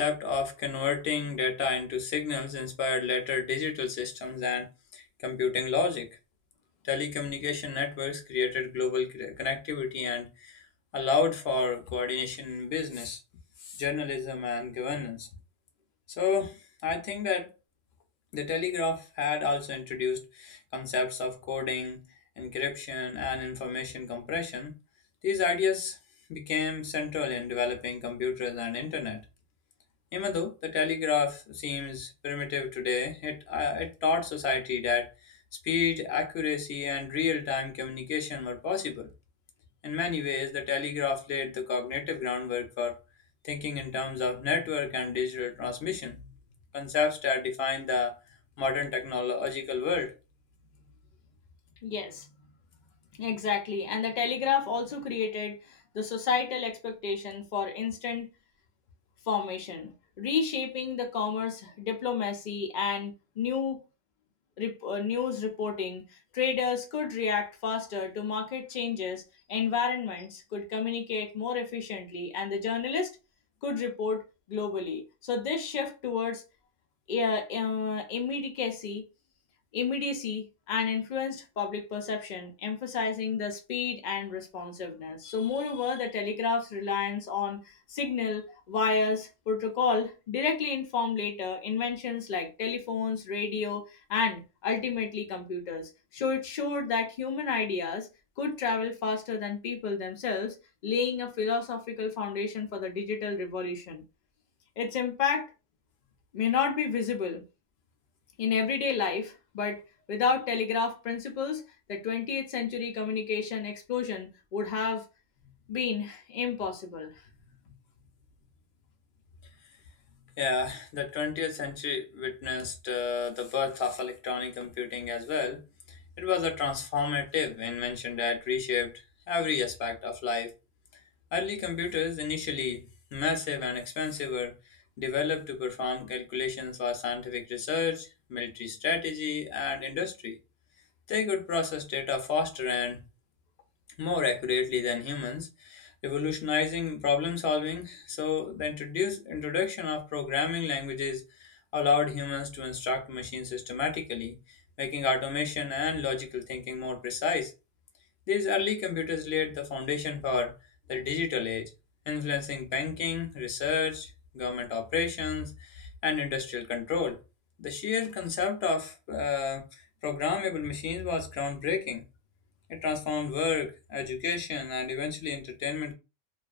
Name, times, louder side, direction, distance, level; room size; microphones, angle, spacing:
voice 1, 0.0-6.1 6.8-10.6 10.9-13.2 13.6-15.3 16.2-17.5 18.3-22.0 22.4-24.7 25.2-26.0 26.3-29.2 30.1-35.4 35.6-39.1 39.8-43.0 43.4-46.3 46.7-48.2 48.6-50.1 120.4-125.6 125.9-128.9 129.3-130.5 131.3-132.8 133.1-134.5 135.0-140.4 141.1-143.0 144.0-154.4 154.8-157.5 158.3-160.5 160.9-161.7 162.1-167.2 167.6-172.0 172.7-175.9, left 6 dB, 60° left, 0.7 m, -30 dB
voice 2, 51.8-52.3 53.2-58.3 59.3-63.8 64.6-66.1 66.3-69.2 69.5-73.1 73.6-74.2 74.5-76.4 77.1-79.0 79.7-98.1 98.4-100.5 100.8-104.0 104.8-105.5 106.3-107.4 108.4-109.8 110.1-111.6 111.9-115.1 115.7-117.1, left 6 dB, 90° left, 0.4 m, -31 dB
2.4 x 2.3 x 2.3 m
omnidirectional pair, 1.3 m